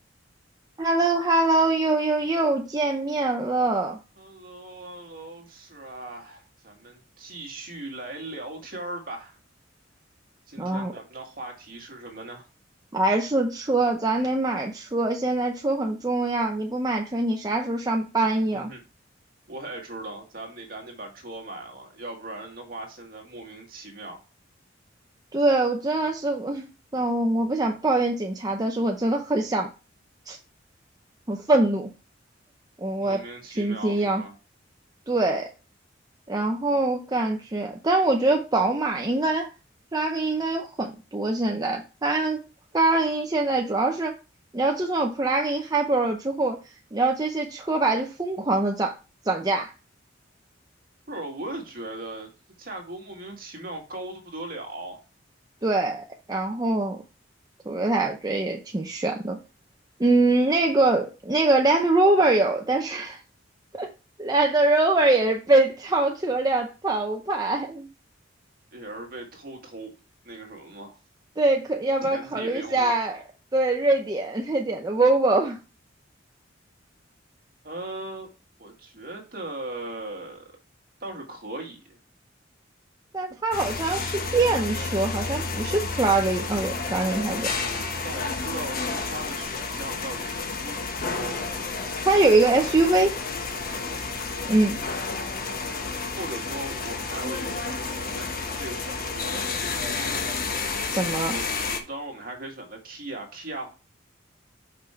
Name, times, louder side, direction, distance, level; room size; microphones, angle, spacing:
voice 1, 0.8-4.0 10.6-10.9 12.9-18.7 25.3-26.7 26.9-29.7 30.3-30.4 31.3-31.9 32.8-33.2 33.5-34.2 35.1-35.5 36.3-39.5 39.9-42.4 42.7-44.1 44.5-46.6 46.9-48.9 49.3-49.7 55.6-57.0 57.7-59.4 60.0-63.2 63.7-63.9 64.2-67.9 71.4-73.2 73.5-75.6 83.1-87.5 92.0-93.1 94.5-94.8 100.9-101.4, right 2 dB, 20° right, 0.7 m, -23 dB
voice 2, 4.2-9.4 10.5-12.5 18.5-18.8 19.5-24.2 33.0-34.3 51.1-52.3 52.6-55.0 68.7-69.9 70.2-71.0 72.0-73.2 77.6-78.3 78.6-80.5 81.0-82.0 87.6-91.4 96.2-100.0 101.3-101.5 101.9-103.7, right 2 dB, 50° right, 1.9 m, -38 dB
sound 1, 83.5-101.8, left 4 dB, 50° left, 1.1 m, -31 dB
5.9 x 4.9 x 4.4 m
head